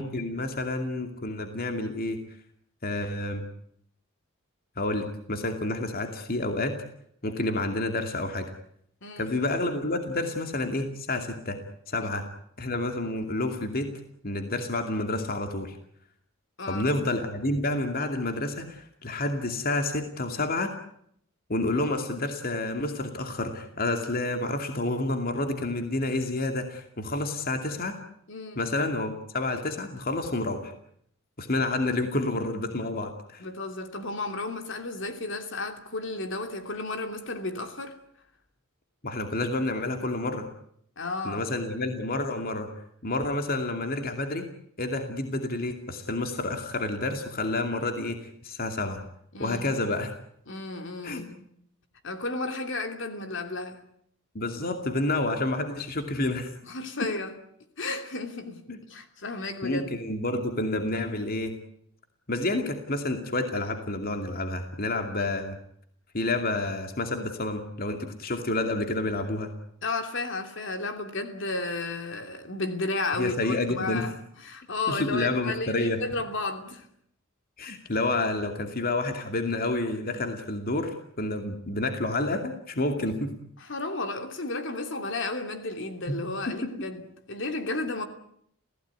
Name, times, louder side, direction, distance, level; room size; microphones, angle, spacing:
voice 1, 0.0-2.2 2.8-3.4 4.8-6.8 7.2-8.5 9.2-11.6 11.9-12.2 12.6-13.9 14.2-15.8 16.7-20.7 21.5-28.0 28.6-30.7 31.4-33.4 39.0-40.5 41.2-42.7 43.0-44.5 44.8-48.2 48.4-49.0 49.4-50.1 51.0-51.2 54.3-56.5 58.7-58.8 59.6-61.6 62.3-65.6 66.1-69.5 73.1-74.1 74.9-76.0 77.6-83.3 86.1-86.2 86.5-86.6, left 2 dB, 45° left, 2.5 m, -29 dB
voice 2, 9.0-9.3 12.0-12.1 16.6-16.9 28.3-28.7 33.4-38.0 41.0-41.4 49.3-49.7 50.5-51.5 52.0-53.8 56.6-57.3 57.8-58.6 58.9-59.9 65.2-65.3 69.8-74.1 74.4-76.9 83.6-88.0, left 3 dB, 65° left, 2.9 m, -33 dB
28.5 x 16.5 x 9.6 m
head